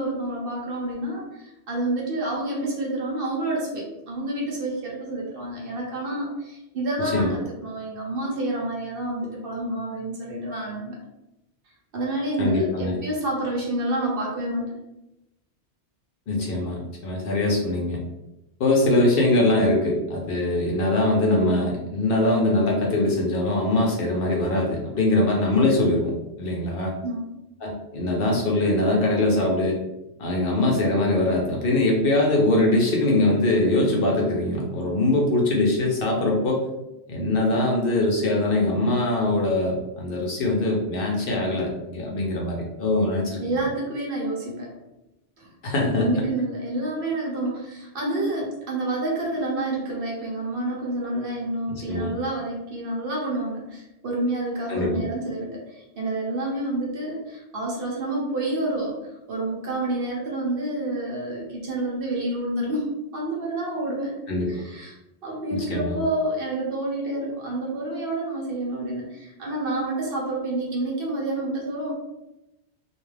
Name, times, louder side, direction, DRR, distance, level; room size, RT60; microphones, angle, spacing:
voice 1, 0.0-11.0 11.9-14.7 27.0-27.2 43.4-44.7 45.4-45.5 45.8-59.0 59.3-64.2 64.5-64.9 65.2-71.9, right 1 dB, 55° right, -2 dB, 0.8 m, -28 dB
voice 2, 12.4-12.9 16.3-18.0 18.6-26.1 26.4-26.9 27.6-29.8 30.2-36.7 37.1-43.4 45.6-46.2 51.9-52.1 54.7-55.0 64.3-64.6 65.5-65.9, left 2 dB, 60° left, -1 dB, 0.7 m, -22 dB
2.4 x 2.2 x 3.2 m, 0.93 s
omnidirectional pair, 1.2 m